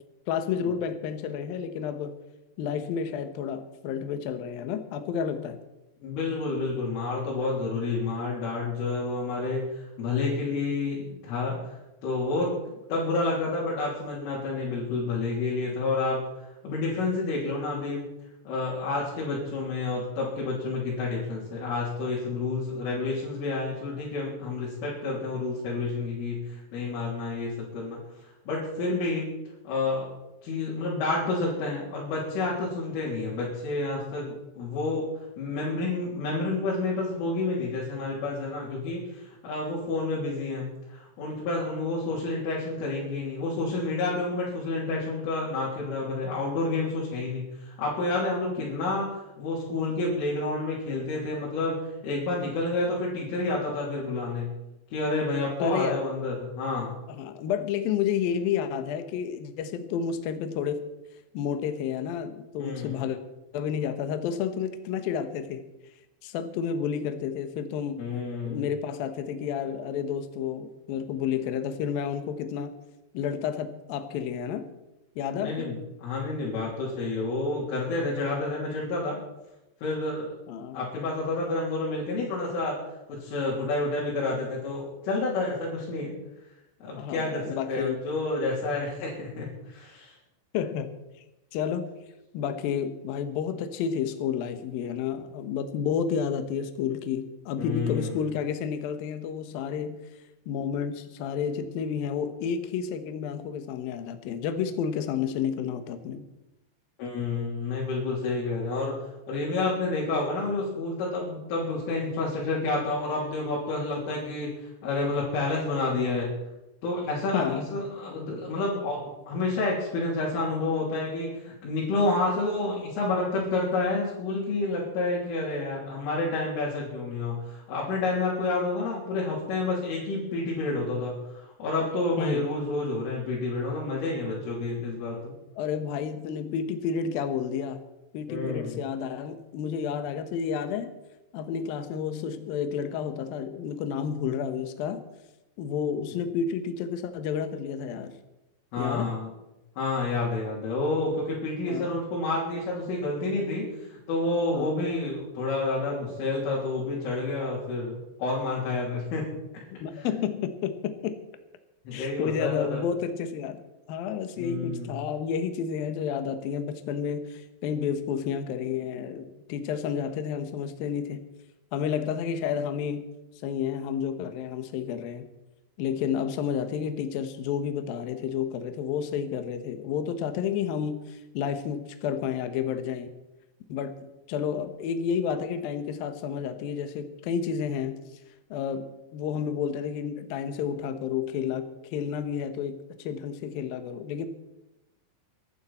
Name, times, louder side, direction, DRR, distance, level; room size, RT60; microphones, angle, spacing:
voice 1, 0.3-2.1 2.6-5.6 55.6-56.0 57.1-60.8 61.3-63.2 63.5-65.6 66.2-68.0 68.4-72.7 73.1-74.7 75.2-75.7 80.5-80.8 87.0-88.0 90.5-90.9 91.5-91.9 92.3-100.0 100.5-106.3 117.3-117.6 132.2-132.5 135.6-137.8 138.1-140.9 141.3-145.0 145.6-148.1 148.8-149.1 151.6-152.0 154.5-154.9 159.7-161.2 161.9-163.6 163.9-171.2 171.7-173.1 173.4-175.3 175.8-183.1 183.7-183.9 184.3-188.0 188.5-194.3, left 7 dB, 70° left, 9 dB, 2.4 m, -30 dB
voice 2, 6.0-11.7 12.0-12.5 12.9-16.2 16.6-18.0 18.5-29.2 29.7-30.1 30.4-35.1 35.4-49.1 49.4-51.8 52.0-54.5 54.9-56.9 62.6-63.0 68.0-68.7 75.4-79.2 79.8-80.3 80.7-82.8 83.1-86.2 86.8-90.2 97.6-98.3 107.0-108.9 109.3-116.3 116.8-135.4 138.3-138.8 148.7-149.3 149.8-159.2 160.0-160.1 161.9-162.8 164.4-164.9, left 3 dB, 85° left, -7 dB, 6.0 m, -29 dB
24.0 x 11.5 x 4.3 m, 0.97 s
omnidirectional pair, 5.6 m